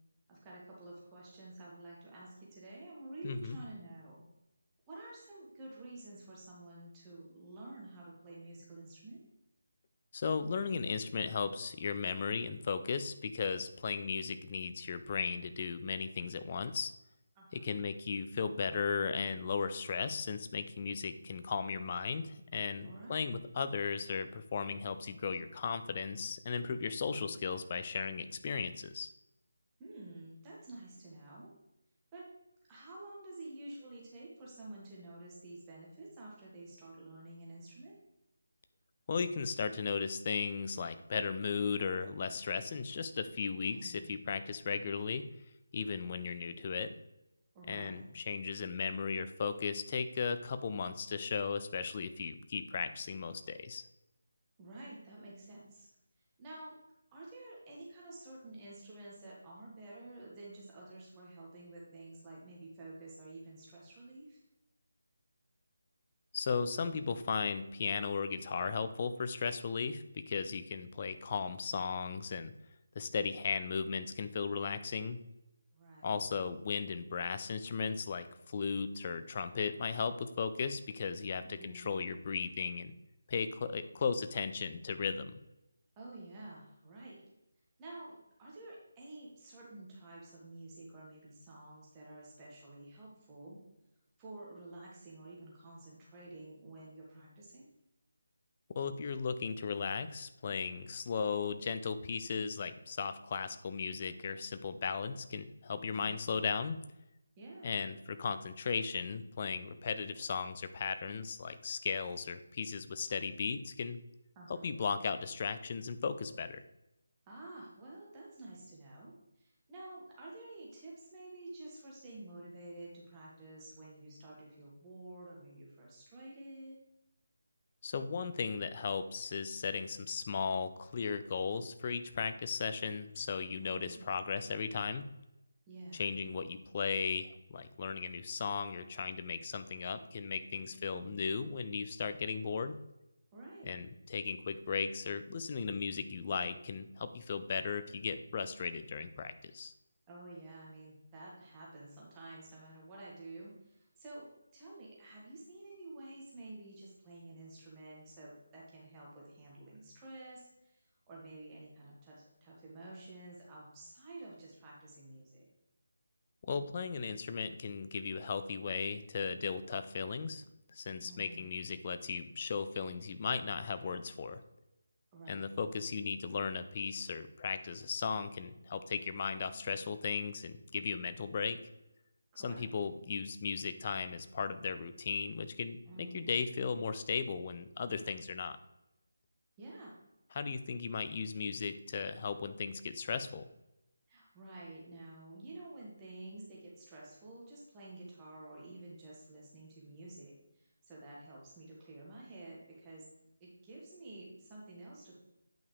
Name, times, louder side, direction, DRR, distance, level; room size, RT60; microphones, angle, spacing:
voice 1, 0.3-4.2 4.9-9.2 17.3-17.7 22.8-23.3 29.8-31.5 32.1-32.3 32.7-37.9 43.6-44.2 47.5-48.1 54.6-55.9 56.4-56.8 57.1-64.4 75.7-76.2 81.4-82.0 86.0-87.2 87.8-93.6 94.2-97.7 105.8-106.4 107.4-107.7 114.3-114.7 117.3-126.8 133.6-134.0 135.7-136.1 140.7-141.3 143.3-143.7 150.1-154.3 154.5-165.5 171.0-171.5 175.1-175.5 182.3-182.6 185.8-186.4 189.6-189.9 194.1-203.1 203.4-205.2, right 2 dB, 15° right, -5 dB, 1.6 m, -50 dB
voice 2, 3.2-3.6 10.1-16.9 17.5-29.1 39.1-45.2 45.7-46.9 47.7-53.8 66.3-72.5 73.0-75.2 76.0-82.9 83.3-85.3 98.8-106.8 107.6-114.0 114.5-116.6 127.8-135.1 135.9-142.7 143.7-149.7 166.5-170.4 170.7-174.4 175.3-181.6 182.4-188.6 190.4-193.5, left 5 dB, 30° left, 10 dB, 0.5 m, -36 dB
9.0 x 5.5 x 3.3 m, 0.90 s
figure-of-eight pair, 155°, 0 cm